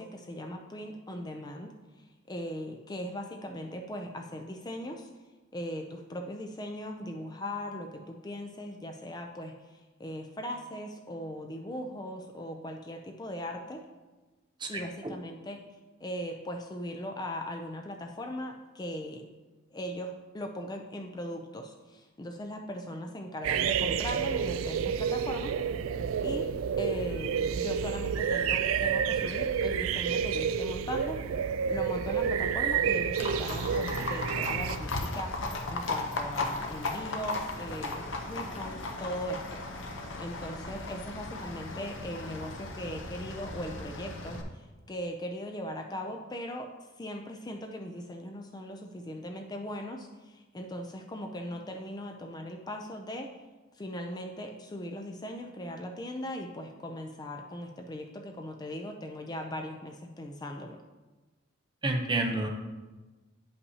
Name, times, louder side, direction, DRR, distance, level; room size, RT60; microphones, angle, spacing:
voice 1, 0.0-1.7 2.3-5.1 5.5-13.8 14.7-15.6 16.0-19.3 19.7-25.5 26.2-26.5 26.8-31.2 31.7-35.4 35.7-39.6 40.2-46.7 47.0-53.3 53.7-60.8, equal, 20° left, 4 dB, 0.4 m, -39 dB
voice 2, 14.6-15.1 61.8-62.5, right 2 dB, 25° right, 3 dB, 0.7 m, -30 dB
sound 1, 23.4-34.8, right 7 dB, 85° right, 0.3 m, -29 dB
Livestock farm animals working animals, 33.2-44.4, left 2 dB, 65° left, 0.7 m, -36 dB
9.5 x 5.4 x 2.8 m, 1.2 s
head